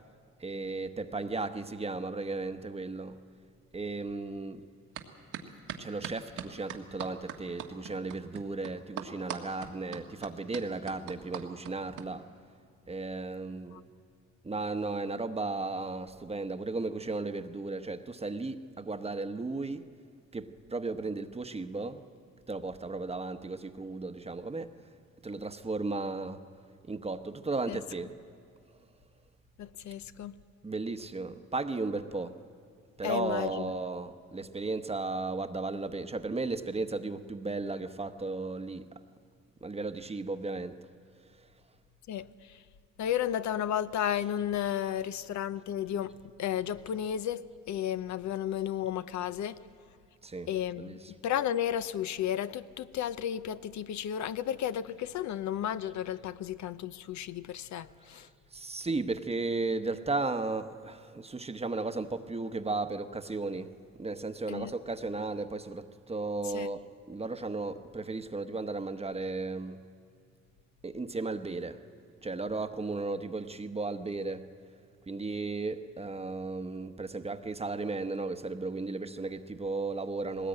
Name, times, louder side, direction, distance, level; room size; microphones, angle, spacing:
voice 1, 0.4-3.2 3.7-4.6 5.8-12.2 12.9-13.8 14.4-19.8 20.3-22.0 22.5-24.7 25.2-26.4 26.9-28.2 30.6-32.3 33.0-38.8 39.6-40.8 50.2-50.5 50.8-51.1 58.5-69.8 70.8-71.8 72.2-74.5 75.1-80.5, right 3 dB, 20° right, 1.0 m, -35 dB
sound 1, 4.9-5.1 5.3-12.1, right 9 dB, 90° right, 1.7 m, -40 dB
voice 2, 29.6-30.3 33.0-33.7 42.1-42.6 43.0-49.6 50.5-58.3 64.5-64.7 66.4-66.7, left 10 dB, 70° left, 0.7 m, -33 dB
20.0 x 19.0 x 9.0 m
cardioid pair, 90°, 30 cm